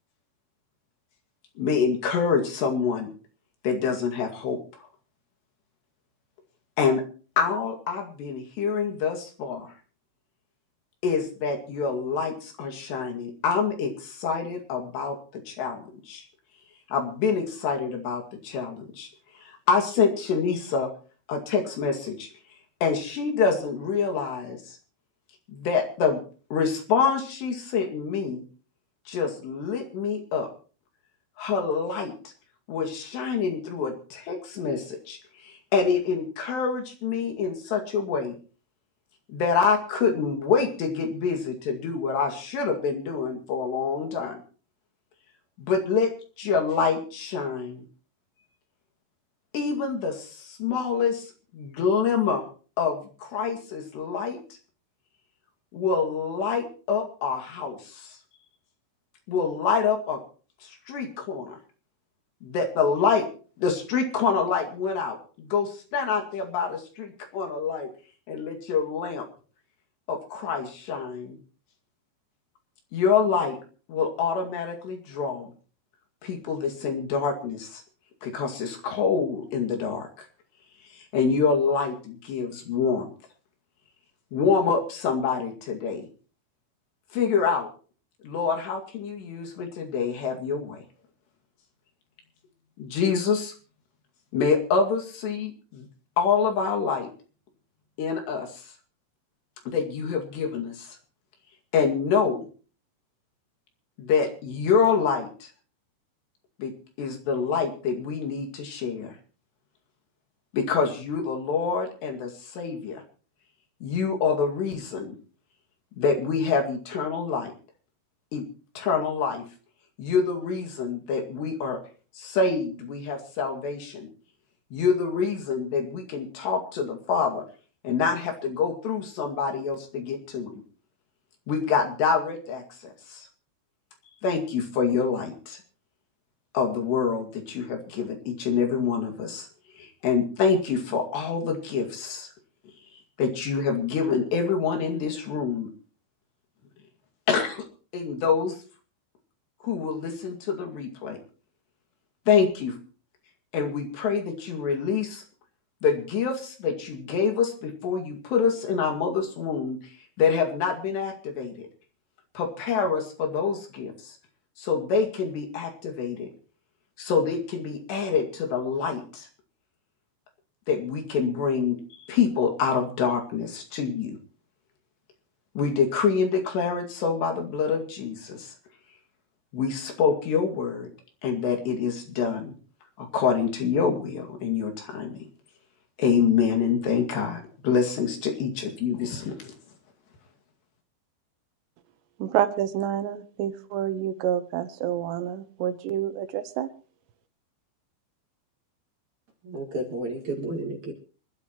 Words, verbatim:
may encourage someone that doesn't have hope. And all I've been hearing thus far is that your lights are shining. I'm excited about the challenge. I've been excited about the challenge. I sent Shanisa a text message, and she doesn't realize that the response she sent me just lit me up. Her light was shining through a text message, and it encouraged me in such a way that I couldn't wait to get busy to do what I should have been doing for a long time. But let your light shine. Even the smallest glimmer of Christ's light will light up a house, will light up a street corner. That the light, the street corner light went out. Go stand out there by the street corner light and let your lamp of Christ shine. Your light will automatically draw people that's in darkness because it's cold in the dark. And your light gives warmth. Warm up somebody today. Figure out, Lord, how can you use me today? Have your way. Jesus, may others see all of our light in us that you have given us, and know that your light is the light that we need to share, because you're the Lord and the Savior. You are the reason that we have eternal light, eternal life. You're the reason that we are saved, we have salvation. You're the reason that we can talk to the Father and not have to go through somebody else to get to him. We've got direct access. Thank you for your light of the world that you have given each and every one of us. And thank you for all the gifts that you have given everyone in this room and those who will listen to the replay. Thank you. And we pray that you release the gifts that you gave us before you put us in our mother's womb that have not been activated. Prepare us for those gifts so they can be activated, so they can be added to the light that we can bring people out of darkness to you. We decree and declare it so by the blood of Jesus. We spoke your word, and that it is done according to your will and your timing. Amen, and thank God. Blessings to each of you this morning. Prophetess Nina, before you go, Pastor Owana, would you address that? Well, good morning, good morning again.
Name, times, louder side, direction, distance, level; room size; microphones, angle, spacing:
voice 1, 1.6-3.1 3.6-4.6 6.8-7.0 7.4-9.7 11.0-15.2 15.5-16.2 16.9-19.1 19.7-20.9 21.3-22.3 22.8-24.8 25.5-26.2 26.5-28.4 29.1-30.5 31.4-32.1 32.7-38.4 39.3-44.4 45.6-46.1 46.4-47.8 49.5-52.4 52.8-54.4 55.7-58.2 59.3-60.2 60.6-61.6 62.4-63.3 63.6-67.9 68.3-69.2 70.1-71.4 72.9-73.6 73.9-75.5 76.2-77.8 78.2-80.3 80.9-83.1 84.3-86.1 87.1-87.7 88.2-90.8 92.8-93.5 94.3-95.9 96.2-97.1 98.0-98.6 99.7-100.9 101.7-102.5 104.0-105.5 106.6-106.7 107.0-109.1 110.5-113.0 113.8-115.1 116.0-117.5 118.3-118.4 118.8-119.4 120.0-121.8 122.2-124.1 124.7-127.4 127.8-130.6 131.5-133.3 134.2-135.6 136.5-139.5 139.8-142.3 143.2-145.7 147.3-147.6 147.9-148.6 149.6-151.2 152.3-152.8 153.5-155.2 155.8-159.8 160.2-161.5 162.4-164.2 164.6-166.3 167.0-169.3 170.7-174.2 175.6-178.5 179.5-180.9 181.2-182.5 183.0-185.2 186.0-189.5, left 6 dB, 70° left, 4.3 m, -26 dB
voice 2, 192.2-196.7, right 11 dB, 75° right, 3.1 m, -28 dB
voice 3, 199.4-200.9, right 1 dB, 50° right, 2.9 m, -32 dB
26.5 x 12.0 x 3.0 m
omnidirectional pair, 5.2 m